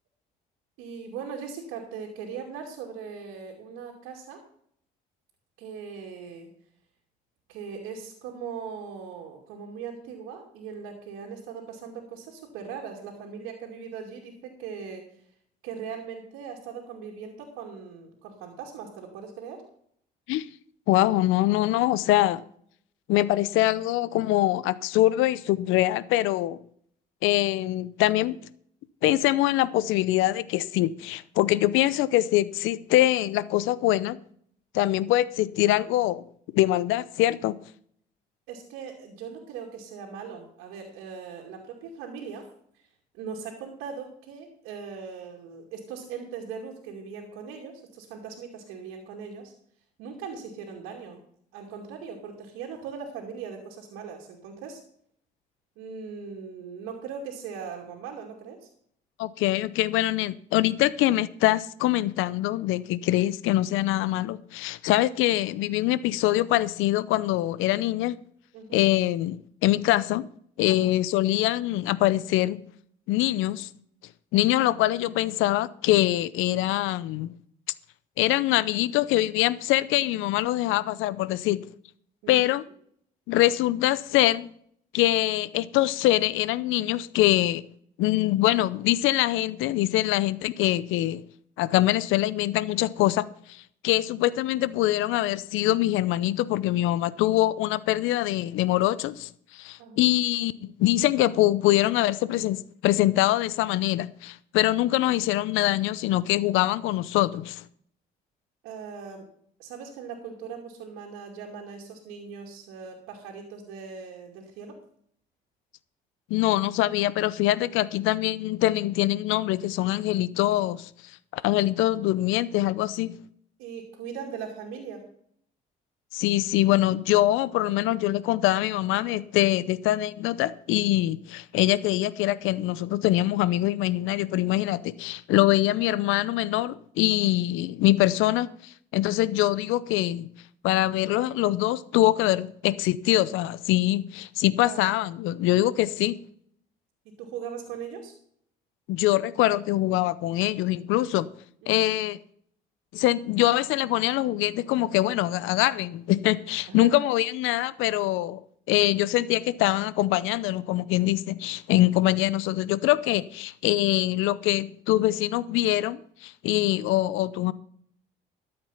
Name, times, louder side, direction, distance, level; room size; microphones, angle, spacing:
voice 1, 0.8-4.4 5.6-6.5 7.5-15.2 15.6-19.6 38.5-42.5 42.7-42.8 43.1-49.5 50.0-51.2 51.5-54.8 55.8-58.7 68.5-68.8 70.7-70.9 82.2-82.4 99.8-100.1 108.6-109.3 109.6-114.8 123.6-125.0 144.6-144.8 147.2-148.1 151.6-151.9 156.7-157.0, right 6 dB, 80° right, 2.4 m, -39 dB
voice 2, 20.9-22.4 23.1-26.6 27.2-28.4 29.0-34.2 34.7-36.2 36.5-37.5 59.2-68.2 68.7-70.3 70.6-72.6 73.1-73.7 74.3-77.3 78.2-81.7 82.3-82.6 83.3-84.5 84.9-87.6 88.0-91.2 91.6-107.6 116.3-120.9 121.3-123.2 126.1-140.3 140.6-146.2 148.9-151.3 151.7-152.2 152.9-158.4 158.7-167.5, left 15 dB, 75° left, 0.7 m, -24 dB
13.0 x 7.8 x 5.6 m
supercardioid pair, 65°, 21 cm